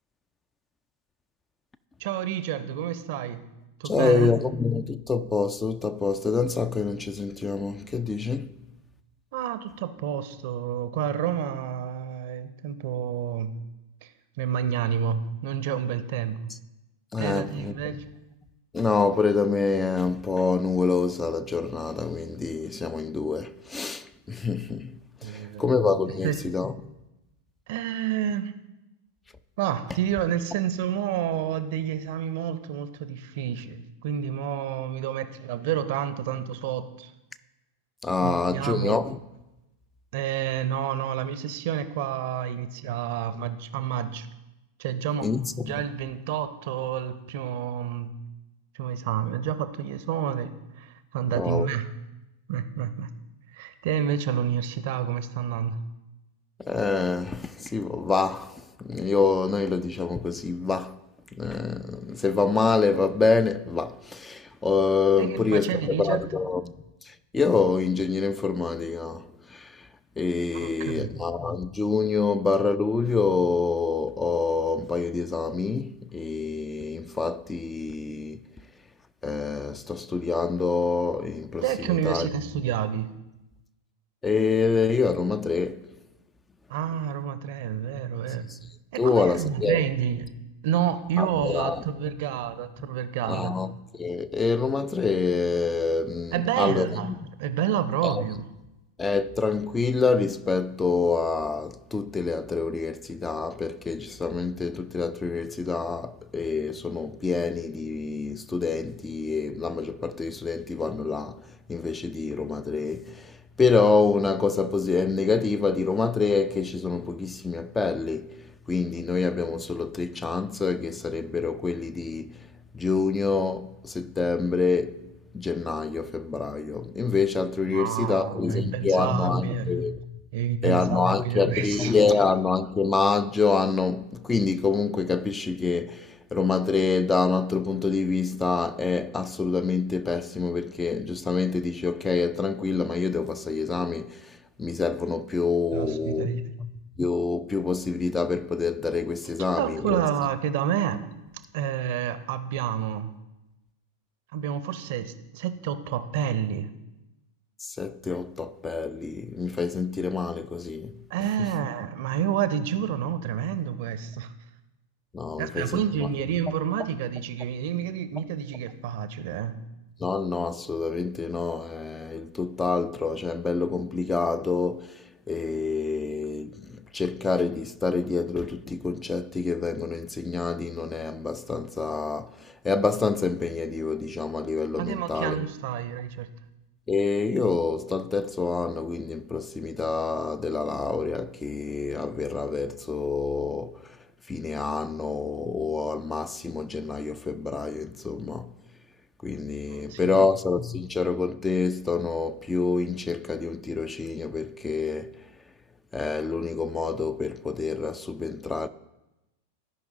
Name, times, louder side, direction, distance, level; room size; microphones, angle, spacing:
voice 1, 2.0-3.4 3.8-4.3 9.3-13.5 14.0-14.1 14.4-16.5 17.2-18.0 25.2-25.6 26.2-26.4 27.7-28.5 29.6-37.1 38.2-39.0 40.1-44.3 44.8-45.3 45.6-48.1 48.7-51.9 52.5-53.1 53.5-55.8 65.2-66.3 70.5-71.1 81.6-83.1 86.7-88.5 88.9-90.3 90.6-93.6 96.3-97.1 97.4-98.4 127.7-129.7 130.3-131.9 145.7-146.5 149.5-151.0 151.5-153.1 154.3-156.7 161.1-164.3 165.4-169.6 184.7-186.3 199.6-200.2, right 9 dB, 50° right, 0.6 m, -29 dB
voice 2, 3.9-8.5 17.1-18.0 18.7-24.9 25.2-26.7 38.0-39.2 45.2-45.8 51.3-51.7 56.6-61.0 61.3-66.6 67.0-69.9 70.2-78.4 79.2-82.3 84.2-85.9 88.5-88.6 89.0-89.8 91.2-91.8 93.3-97.2 98.0-98.2 99.0-111.4 111.7-122.4 122.7-125.0 125.3-130.2 130.6-146.7 147.0-150.0 157.6-161.0 161.4-161.5 165.1-166.1 170.0-185.4 186.9-193.9 194.3-198.5 199.2-205.1 205.9-208.7, left 4 dB, 15° left, 0.3 m, -27 dB
15.0 x 5.2 x 3.0 m
figure-of-eight pair, 90°, 0 cm